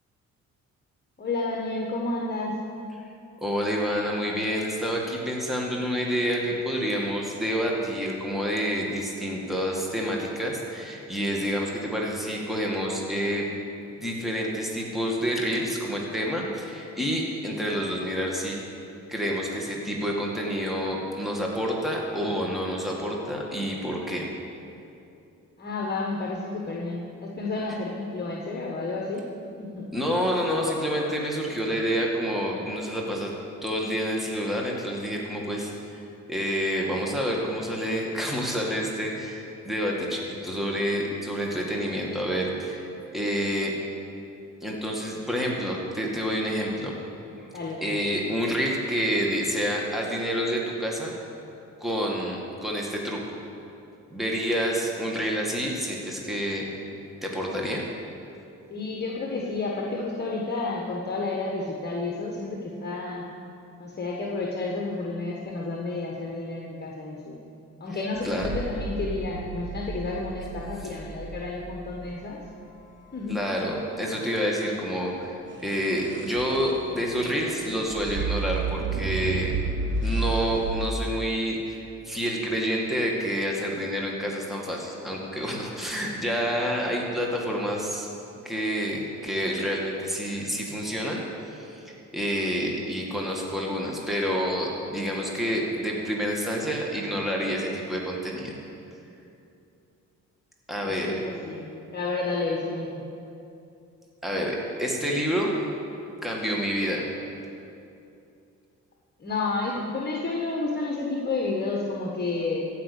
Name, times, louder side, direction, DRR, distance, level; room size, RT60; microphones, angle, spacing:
voice 1, 1.2-2.6 25.6-29.2 29.5-29.8 47.5-48.0 58.7-63.2 63.8-67.4 67.8-72.4 73.1-73.4 100.8-101.7 101.9-103.1 109.2-112.7, left 3 dB, 35° left, -1 dB, 1.5 m, -31 dB
voice 2, 3.4-13.5 14.0-18.6 19.1-24.3 29.9-33.3 33.6-36.0 36.3-43.7 44.6-46.9 47.4-47.5 47.8-51.1 51.8-53.2 54.1-56.7 57.2-57.8 68.2-68.5 73.3-79.5 80.0-88.1 88.4-98.5 100.7-101.1 104.2-105.5 106.2-107.0, equal, ahead, -2 dB, 2.0 m, -28 dB
sound 1, 68.2-72.2 75.5-80.9, right 4 dB, 40° right, 1.3 m, -32 dB
15.0 x 5.8 x 8.6 m, 2.7 s
cardioid pair, 90°, 30 cm